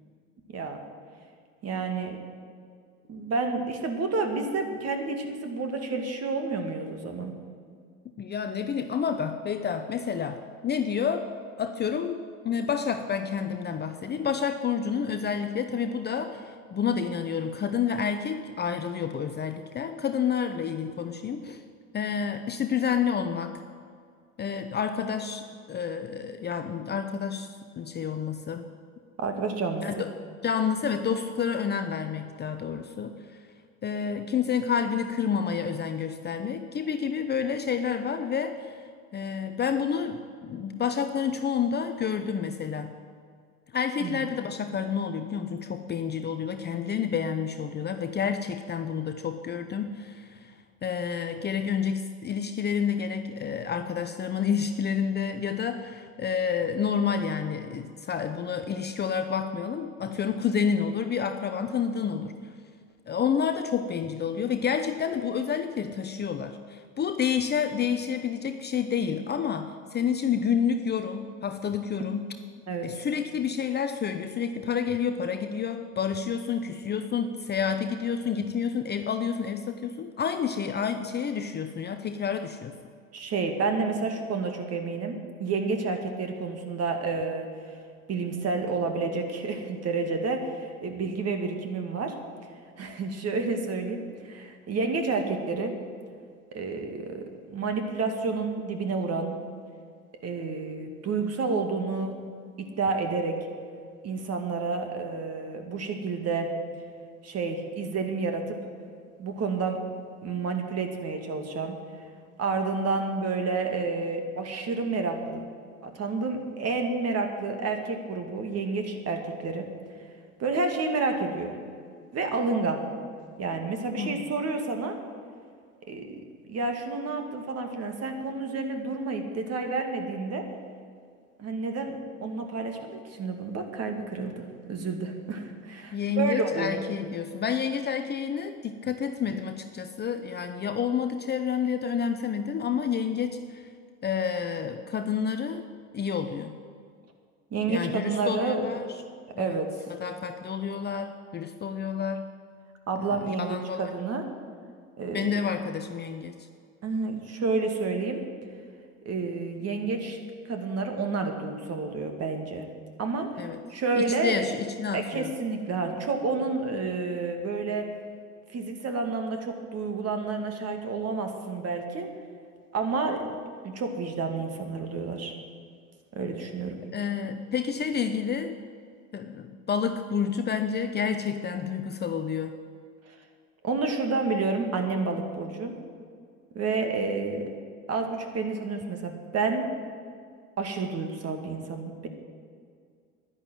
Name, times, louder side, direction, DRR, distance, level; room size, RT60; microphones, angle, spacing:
voice 1, 1.6-2.2 3.1-7.3 29.2-29.8 44.0-44.2 72.7-72.9 83.1-87.8 88.1-92.2 92.8-95.7 96.5-99.3 100.2-102.2 102.6-103.4 104.0-106.5 107.2-108.6 109.2-109.8 110.2-111.7 112.4-115.5 115.8-119.7 120.4-121.6 122.1-122.8 123.4-125.0 125.9-126.2 126.5-130.5 131.4-136.8 147.5-148.7 149.4-149.7 152.9-154.2 155.0-155.3 156.8-158.2 159.1-160.2 160.4-162.7 163.0-163.4 163.7-164.4 164.9-167.9 168.5-172.1 172.7-173.3 173.6-175.3 176.2-176.8 183.1-183.2 183.6-185.7 186.5-187.5 187.9-189.7 190.6-192.1, right 4 dB, 35° right, 5 dB, 2.3 m, -30 dB
voice 2, 8.2-11.3 11.6-12.2 12.4-21.6 21.9-23.6 24.4-27.5 27.8-28.7 29.6-30.1 30.4-33.1 33.8-38.8 39.1-42.9 43.7-50.5 50.8-62.3 63.1-72.3 72.8-82.7 124.0-124.2 135.9-143.6 144.0-145.6 145.9-146.5 147.7-148.9 149.4-149.6 150.0-152.3 153.0-153.9 155.1-156.4 163.4-163.6 164.0-165.3 176.9-178.5 179.1-182.5, left 7 dB, 25° left, 8 dB, 0.7 m, -29 dB
11.0 x 11.0 x 9.2 m, 2.1 s
hypercardioid pair, 80°, 42 cm